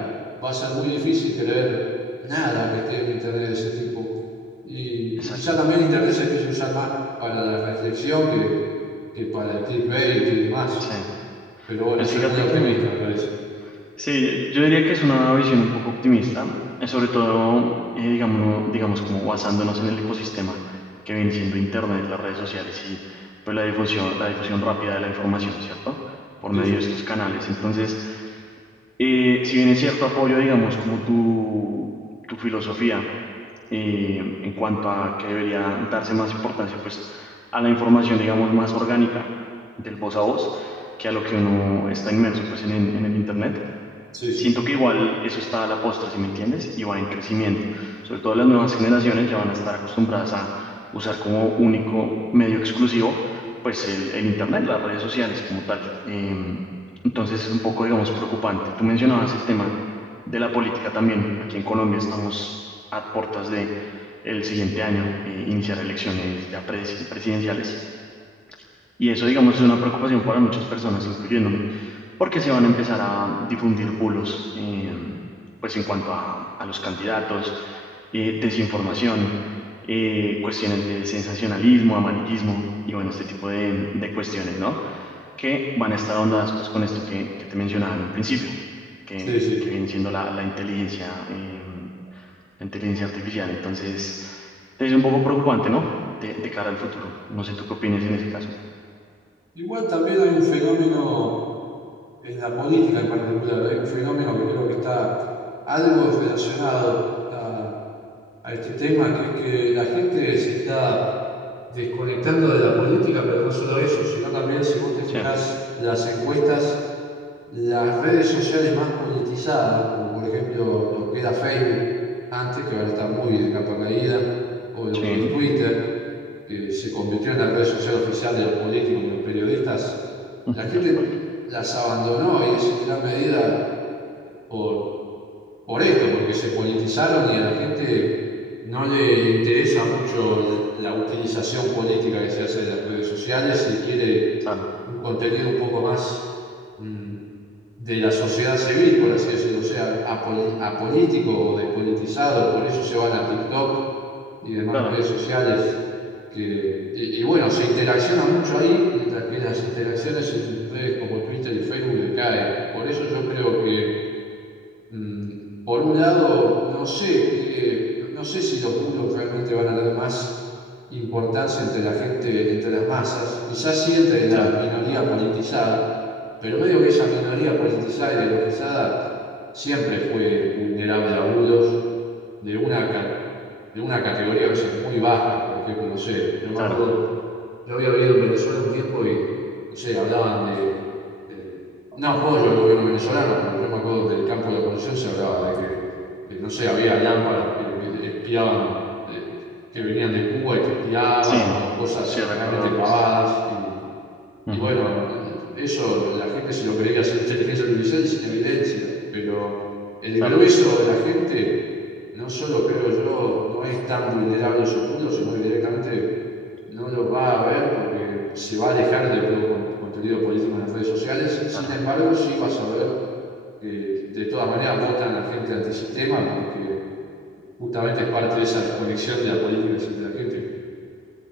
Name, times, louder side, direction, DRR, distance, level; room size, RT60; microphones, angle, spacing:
voice 1, 0.4-1.8 2.2-4.1 4.6-8.6 9.1-10.8 11.7-13.3 26.5-26.8 44.1-44.5 89.2-89.6 99.5-101.4 102.2-105.2 105.7-107.0 107.3-107.7 108.4-111.1 111.7-116.7 117.5-121.8 122.3-124.3 124.7-125.8 126.5-129.9 130.5-131.0 131.5-133.6 134.5-134.9 135.7-138.1 138.6-144.3 144.9-146.2 146.8-147.2 147.8-153.8 154.4-155.7 156.3-163.9 164.9-165.4 165.7-170.3 170.9-175.8 176.4-179.0 179.5-181.7 182.4-183.1 183.7-187.0 187.7-189.3 189.7-190.8 191.3-191.6 191.9-195.8 196.3-199.3 199.7-203.8 204.5-209.6 210.0-211.5 212.1-216.1 216.7-222.9 223.6-226.8 227.6-230.4, equal, 20° right, -2 dB, 6.4 m, -21 dB
voice 2, 11.6-12.8 13.6-16.5 16.8-26.2 26.4-28.4 29.0-31.9 32.3-33.1 33.7-39.3 39.8-43.5 44.3-56.6 57.1-59.7 60.3-62.5 62.9-67.7 69.0-75.2 75.6-79.6 79.9-88.5 89.1-89.4 89.6-92.3 92.6-94.5 94.8-95.9 96.2-98.5 115.1-115.3 124.9-125.3 130.5-130.8 144.5-144.7 154.7-155.0 174.3-174.5 186.6-186.8 201.2-201.6 202.0-202.9 204.5-204.8 210.2-210.4 221.5-221.7, equal, 5° left, -3 dB, 1.7 m, -23 dB
24.5 x 18.0 x 9.2 m, 2.2 s
head